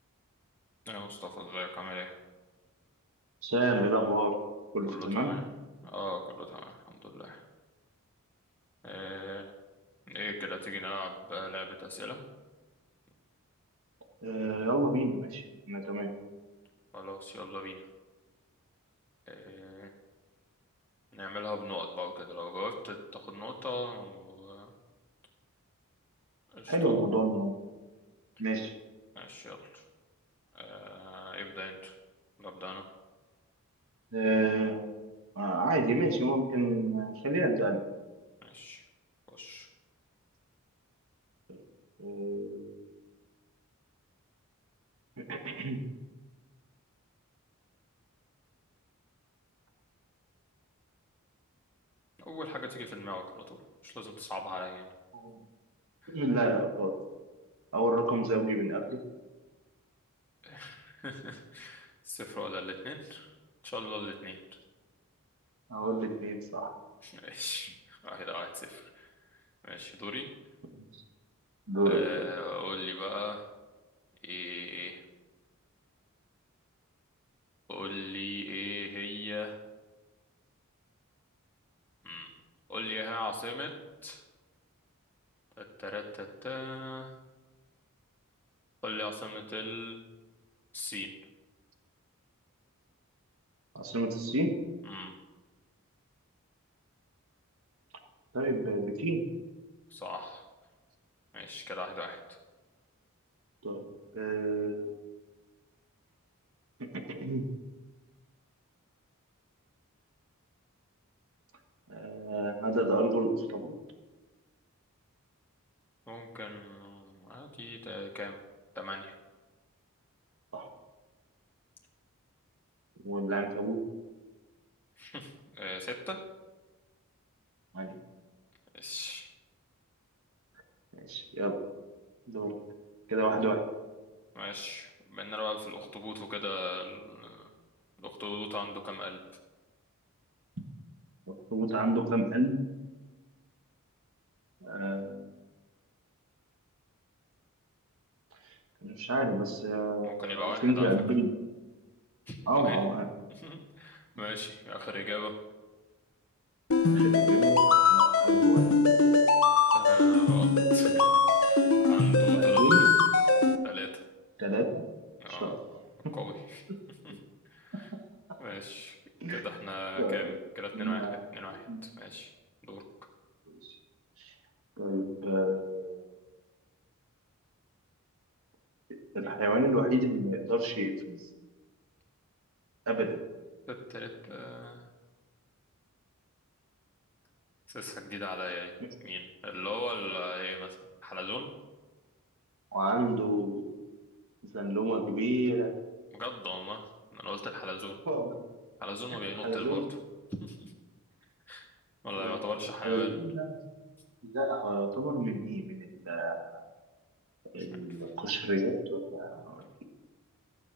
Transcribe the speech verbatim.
يا مصطفى، ازيك عامل ايه؟ سام، ايه الاخبار؟ كله كله تمام؟ تمام. اه، كله تمام الحمد لله. ايه, ايه كده تيجي نلعب لعبة أسئلة؟ آه يلا بينا، ماشي انا تمام. خلاص يلا بينا. إيه نعملها بنقط بقى وكده، لو جاوبت تاخد نقطة و- حلو قشطة. الموضوع ده. ماشي. ماشي يلا. آه ابدأ انت ولا أبدأ أنا؟ آه آه عادي، ماشي ممكن. آه، خلينا نبدا أنا. ماشي. خش. آه أول حاجة تيجي في دماغك على طول، مش لازم تصعبها عليا يعني. بسم الله الرحمن. اول رقم زوجي بنقابله. صفر ولا الاتنين؟ إن شاء الله الاتنين. اقول الاثنين صح. ماشي، واحد واحد صفر. ماشي دوري. دورك يلا. آه، قول لي بقى. ايه قول لي ايه هي. مم. قول لي ايه هي عاصمة تترتتا قول لي عاصمة الصين. عاصمة الصين. مم. طيب، آه، بكين. صح. ماشي كده واحد واحد. طيب. آه آه عدد ارجل الاخطبوط. ممكن. عادي، تا- كام؟ تمانية. صح. والعنكبوت. آه، ستة. عادي. ماشي. ماشي يلا. دورك. كده واحد واحد. ماشي، بما بقى في الأخطبوط وكده، ال- الأخطبوط عنده كام قلب؟ الأخطبوط عنده كام قلب؟ آه مش عارف بس ممكن يبقى آه واحد ألفين في على فكرة. ألفين. اه ما هو آه. ماشي، آخر إجابة. آخر إجابة. قلب واحد. آه غلط. عنده تلات قلوب. قلبين. تلاتة. ثلاثة. اه، شاطر. قوي. ماشي كده احنا كام؟ طيب. كده اتنين واحد لا. اتنين واحد. ماشي دورك. طيب، آه الحيوان الوحيد اللي ما يقدرش يقفز أبدا. التالت. سيسها جديدة عليا دي. مين اللي هو ال- ايه مثلا حلزون؟ وعنده زنلومة كبيرة. بجد والله، انا قلت الحلزون. حلزون ما بينطش برضه. الحلزون. ولا ما يعتبرش حيوان؟ الحلزون ده، لا هو يعتبر من إيه؟ من ال- القشريات ولا؟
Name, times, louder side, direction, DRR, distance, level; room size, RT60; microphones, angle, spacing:
voice 1, 0.9-2.2 4.9-5.4 5.8-7.4 8.8-9.5 10.1-12.2 16.9-17.9 19.3-20.0 21.1-24.7 26.5-27.0 29.2-29.8 30.5-31.9 32.4-32.8 38.4-38.8 39.3-39.7 52.3-54.9 56.0-56.2 60.4-63.3 63.6-64.4 67.0-70.3 71.8-73.5 74.2-75.0 77.7-79.6 82.0-82.3 82.7-83.7 84.0-84.2 85.6-87.1 88.8-90.0 90.7-91.1 94.9-95.1 99.9-100.4 101.3-102.4 116.1-118.4 118.8-119.2 125.0-126.2 128.7-129.3 134.3-137.5 138.0-139.2 150.0-150.9 152.3-152.8 153.3-155.4 159.7-162.9 163.6-164.0 165.2-165.6 166.1-167.2 167.5-167.9 168.4-169.0 169.3-172.3 172.6-172.8 183.7-184.8 187.7-188.7 189.0-190.8 191.0-191.5 196.1-198.0 198.8-200.0 200.4-200.7 201.5-201.7 202.0-203.2 207.6-208.1, left 2 dB, 10° left, 0 dB, 1.8 m, -40 dB
voice 2, 3.4-4.4 4.7-5.3 14.2-16.1 26.7-27.5 28.4-28.7 34.1-34.9 35.3-37.8 41.5-41.6 42.0-42.9 45.2-45.8 55.1-55.4 56.1-56.9 57.7-59.0 65.7-66.7 70.7-70.8 71.7-72.2 93.7-94.6 98.3-99.2 103.6-105.0 106.8-107.4 111.9-113.7 120.5-120.7 123.0-123.8 127.7-128.0 131.0-131.6 132.3-132.6 133.1-133.6 141.5-142.6 144.6-145.3 148.8-151.3 152.5-153.1 156.9-158.6 162.3-163.0 164.4-164.8 165.3-165.6 166.0-166.1 166.7-166.8 169.2-169.4 170.0-170.4 170.7-171.2 171.7-171.8 173.5-173.8 174.2-174.3 174.8-176.1 179.1-181.2 182.9-183.2 192.7-193.7 194.5-195.7 198.1-198.3 199.4-199.8 202.2-202.4 202.8-203.6 204.2-206.6 207.5-209.6, right 1 dB, 70° right, 5 dB, 1.6 m, -30 dB
sound 1, 156.7-163.6, left 4 dB, 65° left, 0.9 m, -22 dB
15.5 x 7.7 x 6.2 m, 1.2 s
head